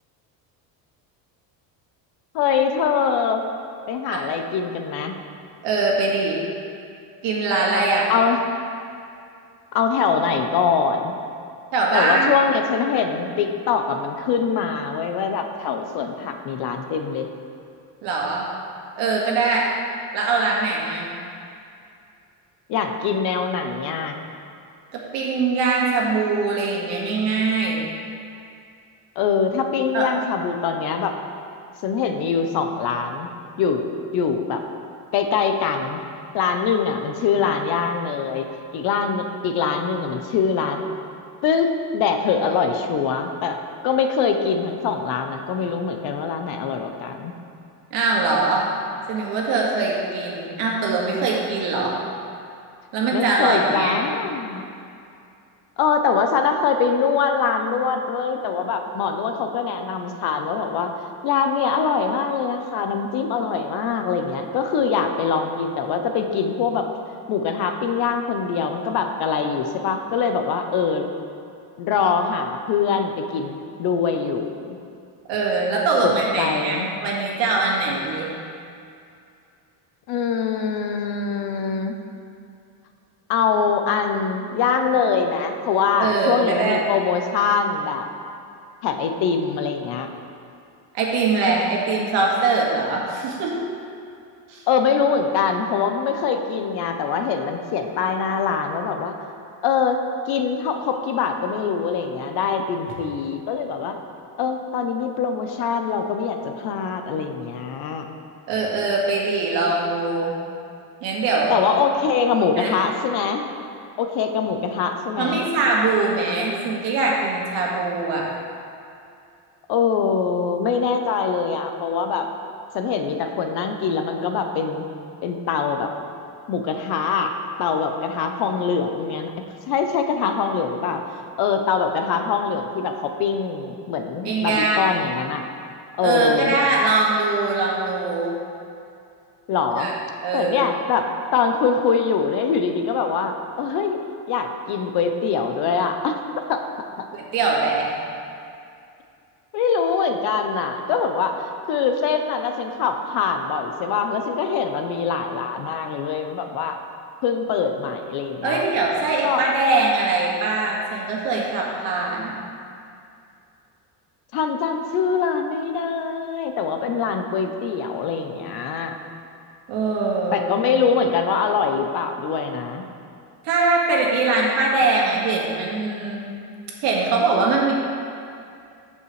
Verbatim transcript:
เฮ้ยเธอไปหาอะไรกินกันไหมเออไปดีกินร้านอะไรอ่ะเอาเอาแถวไหนก่อนแต่แถวบ้านว่าช่วงเนี้ยฉันเห็นติ๊กตอกกับมันขึ้นมาไว้ว่าแบบแถวสวนผักมีร้านเต็มเลยเหรอเออก็ได้แล้วเอาร้านไหนมาอยากกินแนวไหนอ่ะก็ปิ้งย่างชาบูอะไรอย่างเงี้ยง่ายเออถ้าปิ้งๆเออย่างชาอบูตอนเนี้ยแบบฉันเห็นมีอยู่สองร้านอยู่อยู่แบบใกล้ๆกันร้านหนึ่งอ่ะมันชื่อร้านย่างเนยอีกร้านอีกร้านหนึ่งอ่ะมันชื่อร้านตึ้งแดกเถอะอร่อยชัวร์แต่ก็ไม่เคยกินทั้งสองร้านนะก็ไม่รู้เหมือนกันว่าร้านไหนอร่อยกว่ากัน อ้าวเหรอฉันนึกว่าเธอเคยกินอ้าวตัวไม่เคยกินเหรอแล้วมันจะอไม่เคยร่อยไหมจ้าเออแต่ว่าฉันน่ะเคยไปนวดร้านนวดด้วยแต่ว่าแบบหมอนวดเขาก็แนะนำฉันว่าแบบว่าร้านเนี่ยอร่อยมากเลยนะคะน้ำจิ้มอร่อยมากอะไรเงี้ยก็คืออยากไปลองกินแต่ว่าจะไปกินพวกแบบหมูกระทะปิ้งย่างคนเดียวมันก็แบบกระไรอยู่ใช่ปะก็เลยแบบว่าเออรอหาเพื่อนไปกินด้วยอยู่เออแล้วตกลงกันไหนสนใจนะวันนี้จะเอาอันไหนดีอืม เอาอันย่างเนยนะเพราะว่าเออช่วงนี้มันก็ได้มีโปรโมชั่นแบบแถมไอติมอะไรเงี้ยไอติมแหละไอติมซอฟต์เสิร์ฟเหรอเออไม่รู้เหมือนกันเพราะว่าไม่เคยกินไงแต่ว่าเห็นมันเขียนป้ายหน้าร้านว่าแบบว่าเออกินเท่าครบกี่บาทก็ไม่รู้อะไรเงี้ยได้ไอติมฟรีก็เลยแบบว่าเออตอนนี้มีโปรโมชั่นเราก็ไม่อยากจะพลาดอะไรเงี้ยเออเออไปดีลองดูงั้นเดี๋ยวแต่ว่าโอเคกับหมูกระทะใช่ไหมโอเคกับหมูกระทะใช่ไหม มันไม่ชาบูไหมฉันก็อยากกินชาบูอ่ะเออไม่แน่ใจเลยอ่ะเพราะว่าแบบฉันเห็นมีแต่คนนั่งกินแล้วมันก็แบบเป็นเป็นเตาแบบหมูกระทะอะเตาแบบกระทะทองเหลืองเงี้ยใช่ใช่กระทะทองเหลืองหรือเปล่าเออเตาแบบกระทะทองเหลืองที่แบบเขาปิ้งเหมือนปิ้งย่าบาร์บีคองนอย่างนั้นอ่ะเออเออก็ได้ลองดูลองดูหรอเออเอแต่เนี่ยอแบบตอนคุยคุยอยู่เนี่ยอยู่ดีๆก็แบบว่าเอ้ยอยากกินก๋วยเตี๋ยวด้วยอ่ะ ก๋วยเตี๋ยวแหละไม่รู้เหมือนกันน่ะก็แบบว่าคือเส้นนั้นนะฉันขับผ่านบ่อยใช่ป่ะแล้วฉันก็เห็นมันมีหลายร้านมากเลยเว้ยแบบว่าเพิ่งเปิดใหม่อะไรอย่างเงี้ยเอ้ยเดี๋ยวไส้ก็ป้าแดงอะไรบ้างฉันก็เคยขับผ่านฉันจำชื่อร้านไม่ได้แต่ว่าเป็นร้านก๋วยเตี๋ยวอะไรอย่างเงี้ยเแต่ออก็ไม่รู้เหมือนกันว่าอร่อยหรือเปล่าด้วยนะถ้าเป็นอีร้านป้าแดงอะเห็นมันเห็นเขาบอกว่ามันมี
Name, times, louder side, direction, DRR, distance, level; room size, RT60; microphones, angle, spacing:
voice 1, 2.3-3.4 3.9-5.2 8.1-8.4 9.7-11.1 11.9-17.3 22.7-24.2 29.2-31.1 31.8-33.3 33.6-34.6 35.1-36.0 36.3-38.5 38.7-40.8 41.4-43.6 43.8-47.3 53.1-54.6 55.8-60.9 61.2-66.9 67.3-71.1 71.8-74.8 76.0-76.9 80.1-82.0 83.3-88.1 88.8-90.1 94.7-99.1 99.6-100.0 100.3-104.0 104.4-108.1 111.5-113.5 114.0-115.4 119.7-122.3 122.7-124.9 125.2-125.9 126.5-129.3 129.7-131.0 131.4-135.5 136.0-136.5 139.5-139.9 140.3-144.0 144.3-146.2 146.5-146.6 147.0-147.1 149.5-156.8 157.2-158.6 159.2-159.4 164.3-169.0 170.3-172.8, left 6 dB, 60° left, 6 dB, 0.8 m, -23 dB
voice 2, 5.6-6.4 7.2-8.1 11.7-12.3 18.0-18.5 19.0-19.7 20.1-21.1 24.9-27.9 29.9-30.1 47.9-48.7 49.1-52.0 52.9-54.0 75.3-78.3 86.0-86.8 90.9-93.5 94.5-94.6 108.5-110.3 111.0-111.7 112.6-112.7 115.2-118.3 134.2-135.0 136.0-138.3 139.8-139.9 140.2-140.7 147.1-147.9 158.4-162.4 169.7-170.5 173.4-176.4 176.8-177.7, right 3 dB, 75° right, -2 dB, 1.9 m, -22 dB
15.0 x 5.4 x 3.2 m, 2.5 s
cardioid pair, 150°, 44 cm